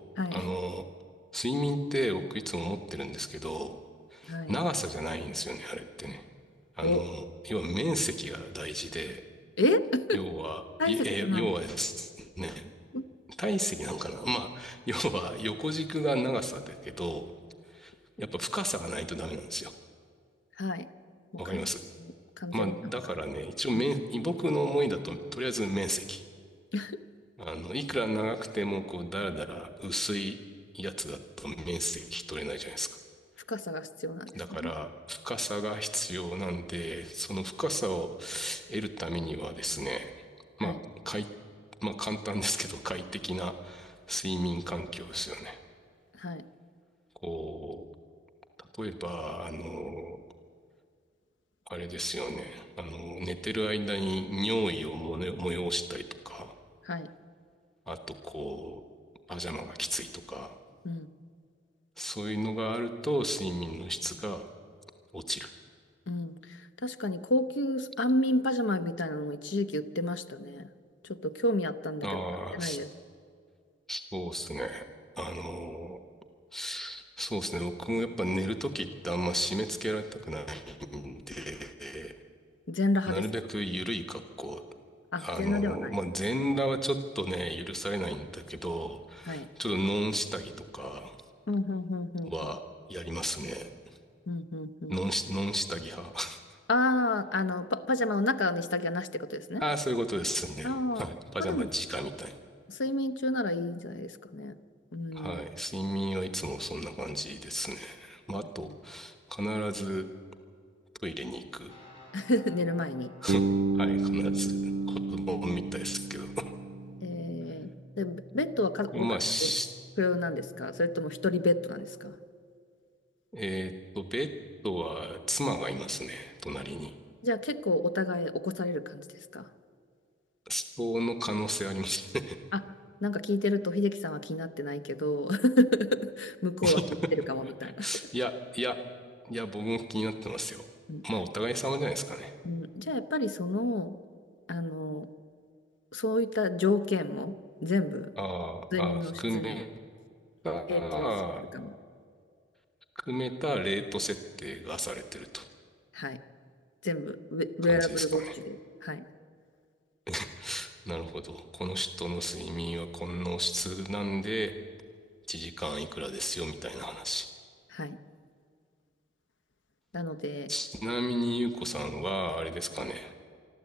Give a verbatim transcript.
はい。あの、睡眠って僕いつも思ってるんですけど、はい。長さじゃないんですよね、あれってね。あの、え、要は面積が大事で、え 要は、い体積え、要はでなんだ。すね、体積なのかな。まあ、要は横軸が長さだけど、やっぱ深さがないとダメなんですよ。はい。もう完わかります？全に、完まあ、全にわかる。だからね、一応面、僕の思いだと、とりあえず面積。あの、いくら長くても、こう、だらだら薄いやつだと面積取れないじゃないですか。深さが必要なんですね。だから深さが必要なんで、その深さを得るためにはですね、まあ、はい。快まあ簡単ですけど快適な睡眠環境ですよね。はい。こう、例えば、あの、あれですよね。あの、寝てる間に尿意をもね催したりとか、はい。あとこう、パジャマがきついとか、うん。そういうのがあると睡眠の質が落ちる。うん。確かに高級安眠パジャマみたいなのも一時期売ってましたね。ちょっと興味あったんだけど、買っああ、てないです。そうですね。あの、そうですね。僕もやっぱ寝るときってあんま締め付けられたくないんで、全裸派ですか？なるべく緩い格好。あ、あ全裸ではの、まあ、ない。全裸はちょっとね、許されないんだけど、はい。ちょっとノン下着とかうん、うん、うん、うん、はやりますね。うん、うん、うん。ノンし、ノン下着派。ああ、あの、パ、パジャマの中に下着はなしってことですね。ああ、そういうことですね。あはい。あ、パジャマまあでも、直みたい睡眠中ならいいんじゃないですかね。うな。はん。い。睡眠はいつもそんな感じですね。まあ、あと、必ずトイレに行く。寝る前に。はい、必ず子供みたいですけど。えー、で、ベッドはかごまあ、家族し不要なんですか？それとも一人ベッドなんですか？えーっと、ベッドは妻がいますね、隣に。じゃあ結構お互い起こされる感じですか？その可能性ありますね。あ、なんか聞いてると秀樹さんは気になってないけど向こうは気になってるかもみたいな。いや、いや、いや、僕も気になってますよ。うん、まあ、お互い様じゃないですかね。うん、じゃあやっぱりその、あの、そういった条件も全部ああ、ああ、睡眠の質に含めた、あ影響するあかも。含めたレート設定がされてるとはい。全部ウェ、ウェアラブル感じですかね。ウォッチで。はい。なるほど。この人の睡眠はこの質なんで、いちじかんいくらですよ、みたいな話。はい。なので、ちなみにゆうこさんは、あれですかね。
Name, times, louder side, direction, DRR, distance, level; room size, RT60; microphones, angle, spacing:
voice 1, 0.3-0.8 1.3-3.8 4.1-6.3 6.8-9.2 10.1-12.7 13.4-17.3 17.7-19.7 21.4-21.8 22.5-26.2 27.4-30.4 30.7-32.9 34.3-40.1 40.6-40.7 41.1-41.3 41.8-45.6 47.2-47.8 48.6-50.2 51.7-56.5 57.9-58.8 59.3-60.6 62.0-64.5 65.1-65.5 72.0-72.8 73.9-74.8 75.2-76.0 76.5-82.1 83.1-84.6 85.2-91.2 92.3-92.6 92.9-93.7 94.9-96.4 99.6-102.4 105.1-110.1 111.0-111.7 113.2-113.4 113.7-114.6 114.9-116.5 118.9-119.7 123.3-124.3 124.6-126.9 130.5-132.4 136.6-136.8 137.8-138.8 139.2-140.7 141.0-142.3 148.2-149.7 150.4-151.4 153.1-155.5 157.7-158.4 160.1-164.5 165.3-167.3 170.5-173.1, equal, ahead, 7 dB, 1.0 m, -33 dB
voice 2, 4.3-4.6 6.8-7.1 9.6-10.3 10.8-11.5 12.9-13.0 20.6-20.9 21.4-21.6 22.4-22.8 23.7-23.8 26.7-27.0 33.5-34.3 34.6-34.7 40.6-40.8 46.2-46.5 56.8-57.1 60.8-61.1 66.1-66.4 66.8-70.7 71.1-72.2 72.5-72.9 82.7-83.2 85.1-85.9 89.3-89.5 91.5-92.5 94.3-95.0 96.7-99.6 100.6-101.0 101.4-101.7 102.7-104.6 104.9-105.4 108.6-108.7 112.1-113.1 117.0-119.1 119.4-119.5 120.0-122.2 127.2-129.1 129.3-129.5 132.5-132.6 133.0-136.8 137.1-137.9 140.9-141.0 142.4-144.0 144.5-145.1 145.9-147.3 147.6-148.1 148.7-149.6 150.7-151.1 151.5-151.7 155.9-156.2 156.8-159.1 167.7-168.0 169.9-170.5 172.8-172.9, left 2 dB, 85° left, 12 dB, 0.8 m, -30 dB
sound 1, 111.7-121.9, equal, 35° left, 4.4 m, -51 dB
Bass guitar, 113.3-117.2, right 3 dB, 65° right, 0.4 m, -30 dB
25.5 x 12.5 x 8.4 m, 2.1 s
head